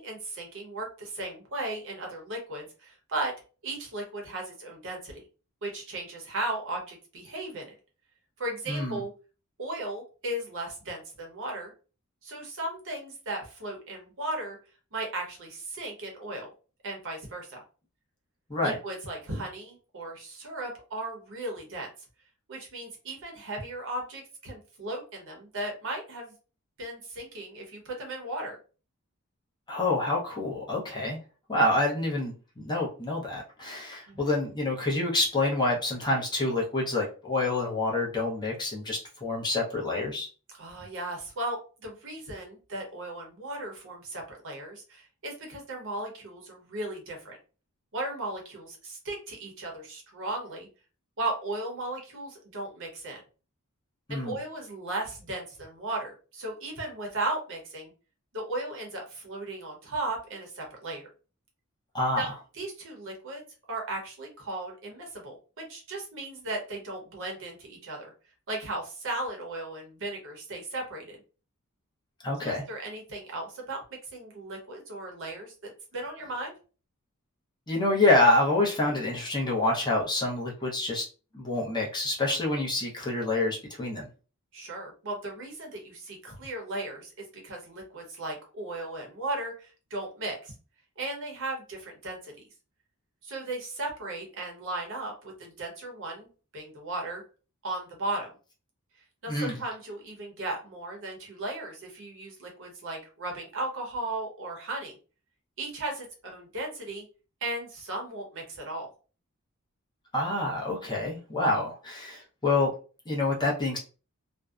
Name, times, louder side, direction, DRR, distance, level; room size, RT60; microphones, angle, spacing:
voice 1, 0.0-3.3 3.6-5.2 5.6-7.8 8.4-9.1 9.6-11.7 12.2-14.6 14.9-16.5 16.8-17.6 18.6-21.9 22.5-26.3 26.8-28.6 34.1-34.3 40.5-47.4 47.9-50.7 51.2-53.2 54.1-57.9 58.3-61.1 62.2-63.4 63.7-68.1 68.5-71.2 72.4-73.8 74.1-76.5 84.5-90.5 91.0-92.3 93.2-96.3 96.5-97.2 97.6-98.3 99.2-105.0 105.6-107.0 107.4-108.9, right 2 dB, 60° right, 1 dB, 0.9 m, -36 dB
voice 2, 8.7-9.0 18.5-18.8 29.7-31.2 31.5-40.3 54.1-54.4 61.9-62.3 72.2-72.6 77.7-81.0 81.3-84.1 99.3-99.6 110.1-112.7 113.1-113.8, left 2 dB, 20° left, -2 dB, 0.7 m, -27 dB
2.6 x 2.1 x 2.3 m, 0.35 s
head